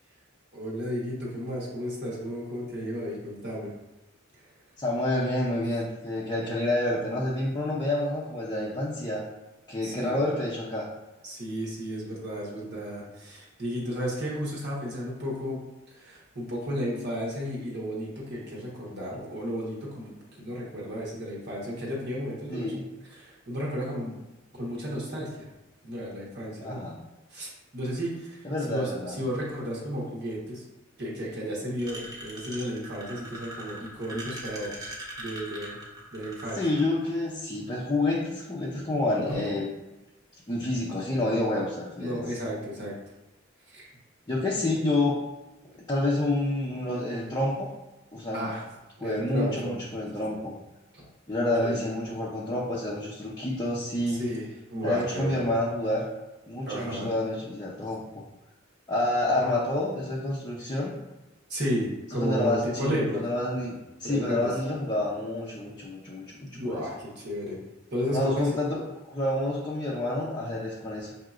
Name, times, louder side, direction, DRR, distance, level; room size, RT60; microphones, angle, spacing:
voice 1, 0.5-3.7 4.3-4.4 9.8-10.1 11.2-15.6 15.9-20.1 20.4-22.7 23.1-24.2 24.5-25.5 25.8-26.8 27.3-30.6 31.0-34.9 35.2-35.8 36.1-36.6 39.2-39.4 42.0-42.9 43.7-43.9 48.3-48.6 49.0-49.7 50.9-51.0 51.4-51.8 54.1-55.4 56.7-57.1 59.3-59.4 61.5-63.2 64.0-64.6 66.5-67.6 67.9-68.6, equal, 55° right, -4 dB, 1.2 m, -33 dB
voice 2, 4.8-9.3 9.7-10.9 22.5-22.8 26.6-27.0 28.4-29.2 36.5-39.7 40.5-42.2 44.3-45.2 45.9-47.7 48.1-48.5 49.0-50.5 51.3-54.2 54.8-56.1 56.5-58.2 58.9-61.0 62.2-66.8 68.1-68.8 69.1-71.1, left 1 dB, 20° left, -5 dB, 0.6 m, -28 dB
sound 1, 31.8-36.8, right 1 dB, 20° right, 0.8 m, -41 dB
6.1 x 2.8 x 2.4 m, 1.0 s
head